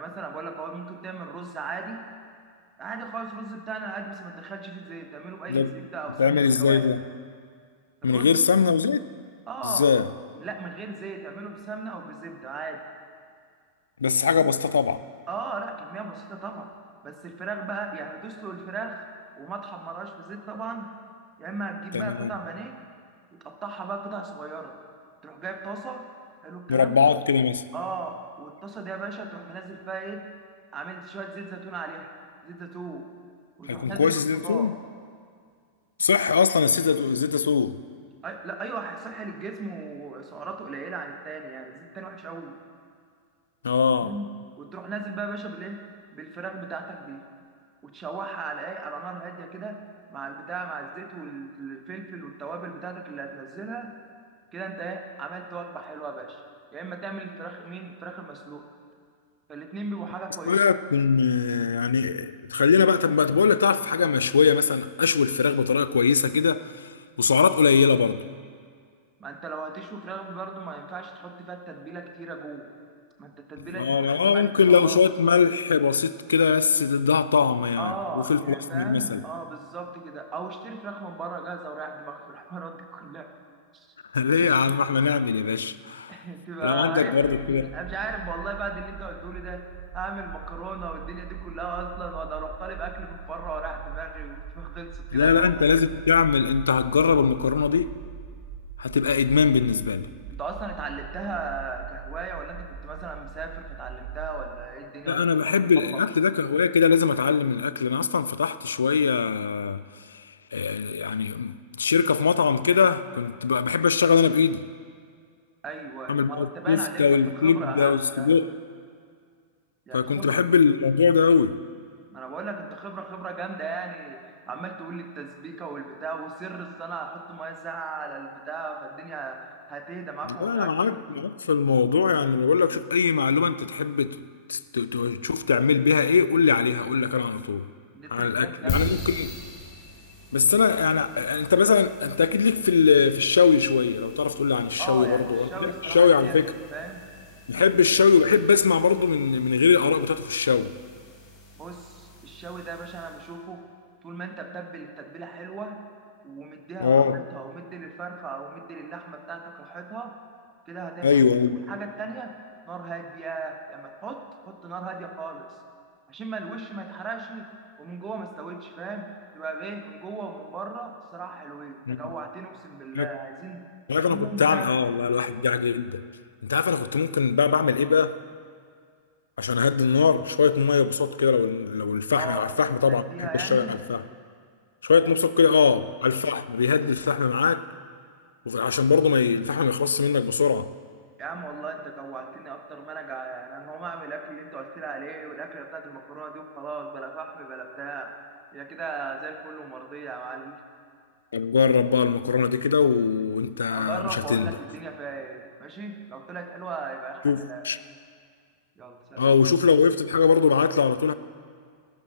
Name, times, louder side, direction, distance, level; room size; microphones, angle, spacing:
voice 1, 0.0-2.0 2.8-6.9 8.0-8.4 8.6-8.7 9.5-9.9 10.3-12.8 14.3-14.5 15.3-16.7 17.0-19.1 19.4-20.9 21.4-22.8 23.3-24.8 25.2-26.1 26.4-27.0 27.7-30.3 30.7-32.1 32.4-33.1 33.6-34.7 38.2-42.6 44.0-45.8 46.1-47.3 47.8-49.8 50.1-53.9 54.5-56.4 56.7-58.7 59.5-60.6 69.2-72.7 73.2-75.0 77.8-83.3 83.7-83.9 84.4-84.7 86.1-95.5 100.3-106.0 115.6-118.4 119.9-120.5 122.1-131.2 137.9-139.1 144.8-147.1 147.7-148.0 151.6-153.6 154.0-155.8 156.2-160.2 160.7-162.3 162.7-165.5 166.1-167.5 167.8-173.7 174.0-174.8 182.1-183.8 185.0-185.5 191.2-198.2 198.5-200.6 203.7-207.7 208.8-209.3, right 4 dB, 25° right, 1.4 m, -37 dB
voice 2, 6.2-7.0 8.0-9.0 9.6-10.1 14.0-15.0 21.9-22.3 26.7-27.6 33.7-34.7 36.0-37.8 43.6-44.1 60.5-66.6 67.2-68.2 73.7-79.2 84.1-86.1 86.6-87.7 95.1-97.9 98.8-100.1 105.1-109.8 110.5-114.7 116.1-118.5 119.9-121.6 130.4-134.2 134.5-137.6 138.1-139.3 140.3-146.5 147.5-150.7 156.8-157.2 161.0-161.6 171.9-172.0 172.9-173.1 173.9-176.0 176.4-178.2 179.4-184.0 184.8-187.7 188.5-190.7 201.3-204.5 207.2-207.8 209.2-211.1, left 6 dB, 70° left, 0.4 m, -21 dB
sound 1, 87.2-104.5, right 7 dB, 40° right, 1.6 m, -40 dB
sound 2, 138.7-153.4, left 2 dB, 50° left, 3.6 m, -40 dB
16.0 x 12.5 x 3.7 m
figure-of-eight pair, 90°, 0 cm